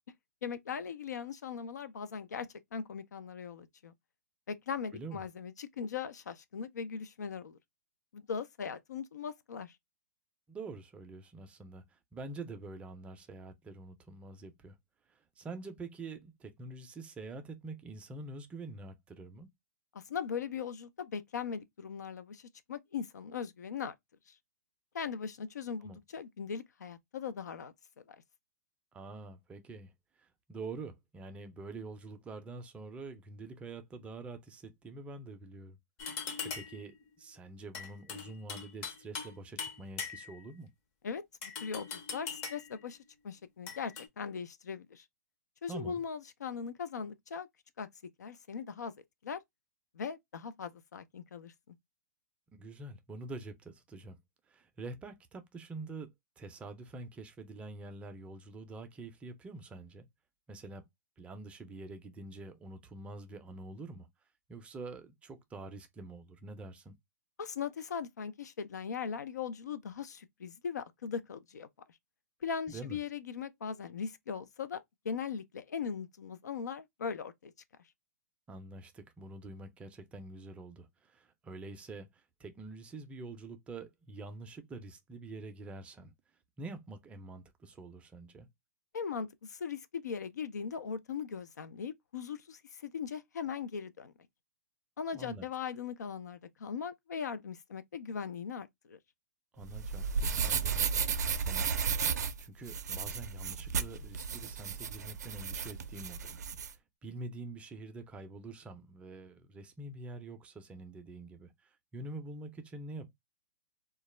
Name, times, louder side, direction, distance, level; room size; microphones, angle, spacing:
voice 1, 0.4-3.9 4.5-7.6 8.1-9.8 19.9-24.0 24.3-24.4 24.9-27.7 41.0-43.0 43.2-45.0 45.6-47.5 47.8-47.9 48.2-48.9 49.2-49.4 49.9-51.8 67.4-71.7 72.4-77.5 88.9-94.1 95.0-99.0, left 6 dB, 90° left, 0.4 m, -39 dB
voice 2, 4.9-5.2 10.5-14.8 15.1-19.5 25.8-26.0 28.9-29.9 30.2-35.8 36.4-40.7 45.7-46.0 52.5-54.2 54.5-56.1 56.4-60.1 60.5-60.8 61.2-64.1 64.5-67.0 72.7-73.0 78.5-86.1 86.6-88.5 95.1-95.5 99.5-101.7 102.0-106.4 106.7-113.1, right 2 dB, 15° right, 0.4 m, -46 dB
sound 1, 36.0-36.8 37.7-39.3 39.6-40.5 41.4-42.7 43.7-44.1, left 6 dB, 35° left, 0.6 m, -41 dB
sound 2, 99.6-106.7, right 6 dB, 85° right, 0.4 m, -34 dB
2.2 x 2.0 x 3.1 m
hypercardioid pair, 135°, 9 cm